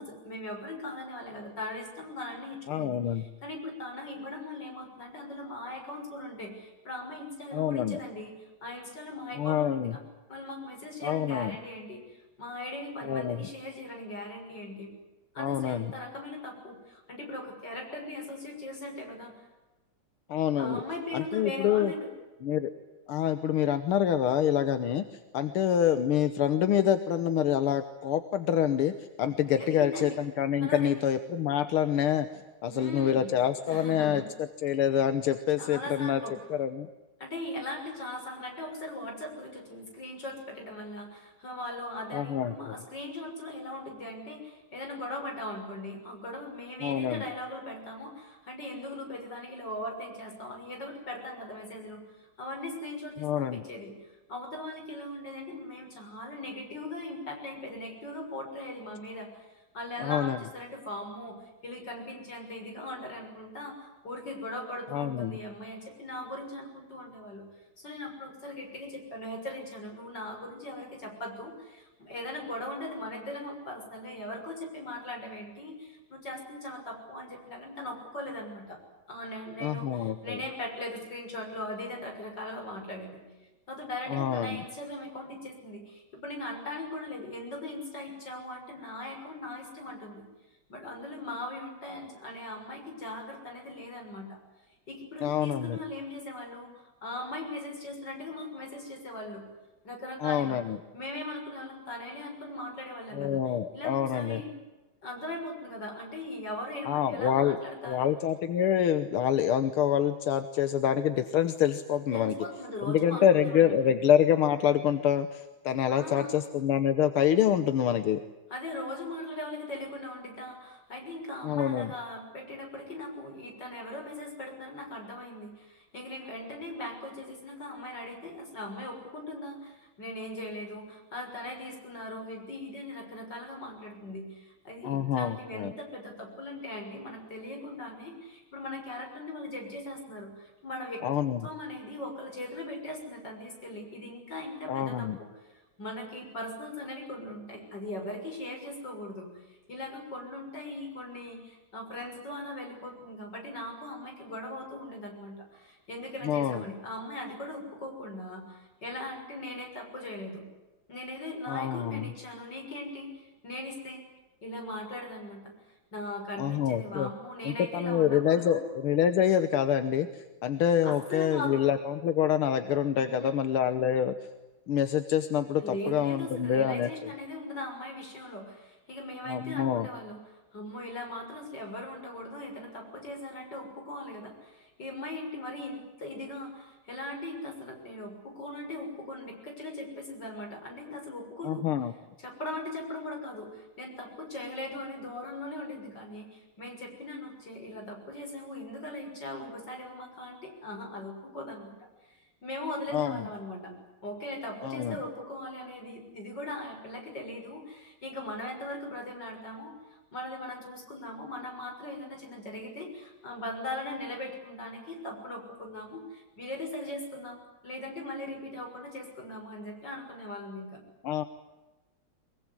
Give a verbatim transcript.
మేమెవ్వరం కాదనే వాళ్ళం కాదు. తనిష్టం తననే ఆ! ఇచ్చుకునేది. అవునండి. కానీ ఇప్పుడు తను ఇవ్వడం వల్ల ఏమవుతుందంటే అందులో మా అకౌంట్స్ కూడా ఉంటాయి. ఇప్పుడు ఆ అమ్మాయి ఇన్‌స్టాగ్రామ్ కూడా అవునండి. ఇచ్చేదండి. ఆ ఇన్‌స్టాలో మా అకౌంట్ అవును. ఉండిద్దిగా. వాళ్ళు మాకు మెసేజ్ చేయరని అవునవును. గ్యారంటీ ఏంటి? మా ఐడీని పది మందికి అవును. షేర్ చేయరని గ్యారంటీ ఏంటి? అదసలు ఎంత అవునండి. రకమైన తప్పు. అంటే ఇప్పుడు ఒక క్యారెక్టర్‌ని అసోసియేట్ చేసినట్టే కదా! ఆ అవునండి. అమ్మాయి అంటే పేరుంది వేరే ఇప్పుడు వాళ్ళది మీరు ఆ! ఇప్పుడు మీరంటున్నారు గదా! ఇలాగని. అంటే మీ ఫ్రెండ్ మీద ఎప్పుడన్నా మరి అలా కోప్పడ్డారా అండి? అంటే గట్టిగా జరిగిందండి. అరిచేయటం కానీ, ఇంకా తనది నీతో ఎప్పుడు మాట్లాడనే, అసలు నువ్విలా హ్మ్. చేస్తావని ఎక్స్‌పెక్ట్ చేయలేదు అని చెప్పేసి చాలా ఎప్పుడన్నా సార్లు. చెప్పారండి? అంటే ఎలా అంటే చాలా సార్లంటే ఒకసారి వాట్సాప్ గురించొచ్చింది. స్క్రీన్ షాట్స్ పెట్టడం వల్ల ఆహ్, వాళ్ళు అదని ఆహా! ఇప్పుడు మా ఓకే. స్క్రీన్ షాట్స్‌లో ఎలా ఉండిద్ది అంటే ఏదైనా గొడవ పడ్డామనుకోండి, ఆ గొడవ మేమేదైతే అవునండి. డైలాగులు పెడతామో అంటే ఎందుకు నువ్వు ప్రతిదానికి ఇలా ఓవర్ థింక్ చేస్తావు అని ఏదో ఒకటి పెడతాం కదా! మెసేజ్‌లు. అవన్నీ స్క్రీన్ షాట్ తీసి అవునండి. పంపించేది. అవతల వాళ్ళకి ఎలా ఉండేదంటే మేము చాలా నెగెటివ్‌గా ఇంపాక్ట్ అయిపోయేది. నెగెటివ్‌గా పోర్ట్రే అయ్యేది మా మీద. ఆళ్ళెలా అవునండి. ఆలోచిస్తారంటే వామ్మో! ఈళ్ళకి కనిపించేంత ఇదిగా ఉంటారనుకుంటా ఊరికే గొడవ పడుతూ ఉంటుంది అవునండి. ఈ అమ్మాయి అని చెప్పి నా గురించి అనుకుంటూ ఉండేవాళ్ళు. సో, నేనప్పుడు ఒకసారి గట్టిగా చెప్పాను. హెచ్చరించాను. "నువ్వు నా గురించి ఎవరికీ చెప్పొద్దు. ఏదైనా గొడవ ఉంటే అది మనిద్దరం పర్సనల్. ఎవరికో చెప్పి మాట్లాడడం ఏంటి? నువ్వు చేస్తుంది చాలా తప్పు" అని చెప్పినా కానీ తను ఒప్పుకోలేదనమాట. ఆ! నే నేను ఆహా! ఓకే. నేనేం పెట్టలేదు స్క్రీన్ షాట్‌లు అది ఇది అని రకరకాలుగా మాట్లాడేది. తర్వాత డైరెక్ట్‌గా తన అవును. ఇన్‌స్టాగ్రామ్ అకౌంట్ ఇచ్చేసింది. ఇప్పుడు నేను అనటానికి కూడా లేదు. ఎందుకు ఇన్‌స్టా ఇచ్చావు అంటే, నా అకౌంట్ నా ఇష్టం అంటుంది. బట్ అందులో మావి ఉంటాయని చ అనే అమ్మాయికి జాగ్రత్త అనేది లేదనమాట. ఇక ఇప్పుడు తీసుకున్న అవునండి. వాళ్ళు ఏం చేసేవాళ్ళు, ఆ అమ్మాయికి మెసేజ్ చేస్తున్నట్టుగా మాకు మెసేజ్ చేసేవాళ్ళు. రకరకాలుగా. అవునండి. మేమేమనుకునేవాళ్ళం తనేలే అనుకుని మాట్లాడేవాళ్ళం కదా! ఓహ్! అవునండి. ఇలాగొకసారి అర్థమైపోతుంది కదా! అంటే ఎవరు ఆ! ఎవ ఎలా వాళ్ మాట్లాడతారు వాళ్ళ చాటింగే ఆళ్ళు ఇంకా వాళ్ళు చాట్ చేసేదానికి డిఫరెన్స్ తెలిసిపోతుంది మనకి. తెలిసిపోతుంది కదా! రోజు ఎందుకంటే రెగ్యు మాట్లాడేవాళ్ళకి. రెగ్యులర్‌గా మాట్లాడుకుంటాం. తనెలా ఆ! చాట్ చేస్తుందనేది ఒక ఐడియా ఉంటుంది మనకి. అదే రోజు మాట్లాడే వాళ్ళకి తెలియకుండా ఉండిద్దా? అయితే ఇంకా అమ్మాయి అవునండి. అలాగా పెట్టేటప్పటికి నాకు ఇతనెవరో మెసేజ్ పెడుతున్నారని నాకర్థమైంది. ఇంక నేను వెంటనే బ్యాక్‌కొచ్చేసేసినాక ఆ అమ్మాయిని అడిగితే అసలు ఆ అమ్మాయి ఒప్పుకుంటుందా? నేనేం చేయలేదు. ఆహ్, తనే తీసుకున్నారు. ఇది, ఇది అని రకరకాలుగా మాట్లాడుతుంది. అది ఆహా! ఇట్లాంటివి ఓకే. ఎంత పెద్ద తప్పులంటే అండి మనకు తెలియకుండానే ఇప్పుడు మన క్యారెక్టర్‌ని వాళ్ళు జడ్జ్ చేసేస్తున్నారు. మన అవునండి. వ్యక్తిత్వం అనేది ఒకళ్ళ చేతిలో పెట్టేస్తుంది తను తీసుకెళ్ళి. ఇది ఇంకా, ఇంకా పెద్ద అవునండి. తప్పు. మనకి పర్సనల్స్ అనేవి కొన్నుంటాయి. అది ఎవరికీ షేర్ చేసుకోకూడదు. ఇలాగ కొన్నుంటాయి. కొన్ని ఆహ్, ఫ్రెండ్స్ ద్వారా వెళ్ళిపోతుంది కాబట్టి నాకు ఆ అమ్మాయికి గొడవ అవుతూ ఉండేదనమాట. ఎందుకిలా అవును. చేసావని. ఆ అమ్మాయి అది కూడా ఒప్పుకోకుండా ఎలా అంటే నేనేం తప్పు చేయలేదు. నేనేదో నా అకౌంట్ ఆ! నేనిచ్చాను. నీకేంటి నేనిస్తే ఇలా మాట్లాడేదనమాట. ఆహా! నాకనిపించేది ఓకే. వామ్మో! అంటే నేనైతే తను ఇలా రియలైజ్ ఉండకూడదు. రియలైజ్ అయ్యేది కాదా అండి? అంటే ఓకే. అస్సలు మాకు వీళ్ళ అకౌంట్‌లు కూడా నా దగ్గరుంటాయి కదా! హ్మ్. మళ్ళీ ఆళ్ళు మెసేజ్ చేసినప్పుడు లేదు. తప్పుగా లేదు. అసలు ఉంటుంది అనేసి. రియలైజేషన్ అనేదే ఉండదు ఆ అమ్మాయి విషయంలో. ఇక మేమైతే అమ్మో! అనుకునేవాళ్ళం. అమ్మో! ఇలా మాత్రం అసలు ఎవ్వరు ఉండకూడదు. ఏదైనా తప్పు చేశారంటే ఒప్పుకోవాలి గదా! ఈ అమ్మాయి ఏంటి మరి ఇంత ఇదిగా ఎలా అంటే ఇంక అసలు నేను ఒప్పుకోను అంటే ఒప్పుకోను. నిక్కచ్చిగా చెప్పేసిద్దనమాట. అంటే ఇంక అసలు ఒప్పుకోదు. ఆహా! చెప్పడం అంటే చెప్పడం కూడా కాదు. నేను తప్పు చేయలేదు అనే ధోరణిలోనే ఉండిద్ది కానీ, మేము చెప్పినా "నువ్వు చే ఇలా తప్పు చేశావు. ఎందుకలా ఇచ్చావు? ఇంకోసారి ఇవ్వమాక" అంటే అహా! అది ఒప్పుకోదనమాట. మేము అవును. వదిలేసేవాళ్ళం అనమాట. ఓకే. తప్పు చేస్తే అవునండి. ఒప్పుకోవాలి అనేది ఇది గూడా ఆ పిల్లకి తెలీదు. ఇంక మనం ఎంతవరకు బ్రతిమలాడతామో, మనది మనం చూసుకుందాము. మనం మాత్రం ఏదైనా చిన్నది జరిగితే ఆహ్, బంధాలను నిలబెట్టుకుంటానికి తప్పును ఒప్పుకుందాము. వీలైతే సరి చేసుకుందాం. లేదంటే మళ్ళీ రిపీట్ అవ్వకుండా చేసుకుందాము అని జెప్పి అనుకునేవాళ్ళం ఇంక. ఆ!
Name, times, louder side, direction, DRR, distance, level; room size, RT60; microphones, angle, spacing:
voice 1, 0.0-8.3 8.6-10.0 10.3-14.9 15.3-19.3 20.6-22.1 29.5-30.2 30.6-30.9 32.7-33.4 33.7-34.3 35.6-36.3 37.2-53.9 54.3-59.5 59.7-67.4 67.8-78.8 79.1-83.2 83.7-90.2 90.7-94.4 94.9-99.4 99.8-100.6 100.9-104.5 105.0-108.1 112.1-113.7 115.9-116.4 118.5-141.1 141.4-160.4 160.9-164.0 164.4-165.4 165.9-168.6 170.8-171.6 173.0-173.4 175.6-180.2 180.5-191.6 192.2-201.8 202.0-203.7 204.0-209.7 210.1-220.8, left 1 dB, 55° left, 2 dB, 7.2 m, -39 dB
voice 2, 2.7-3.2 7.5-8.0 9.4-10.0 11.0-11.6 13.0-13.5 15.4-15.9 20.3-20.8 21.1-21.9 22.4-22.7 23.1-32.3 32.6-36.2 36.5-36.9 42.1-42.8 46.8-47.2 53.2-53.6 60.0-60.4 64.9-65.4 79.6-80.4 84.1-84.6 95.2-95.8 100.2-100.8 103.1-104.4 106.9-107.6 107.8-112.4 112.9-118.2 121.4-121.9 134.8-135.7 141.0-141.5 144.7-145.2 156.2-156.7 161.5-162.1 166.4-167.1 167.5-174.1 174.7-177.1 179.3-179.9 191.4-191.9 202.9-203.3 204.6-205.0 221.0-221.2, left 10 dB, 85° left, 10 dB, 2.0 m, -26 dB
23.0 x 22.5 x 9.9 m, 1.1 s
omnidirectional pair, 2.3 m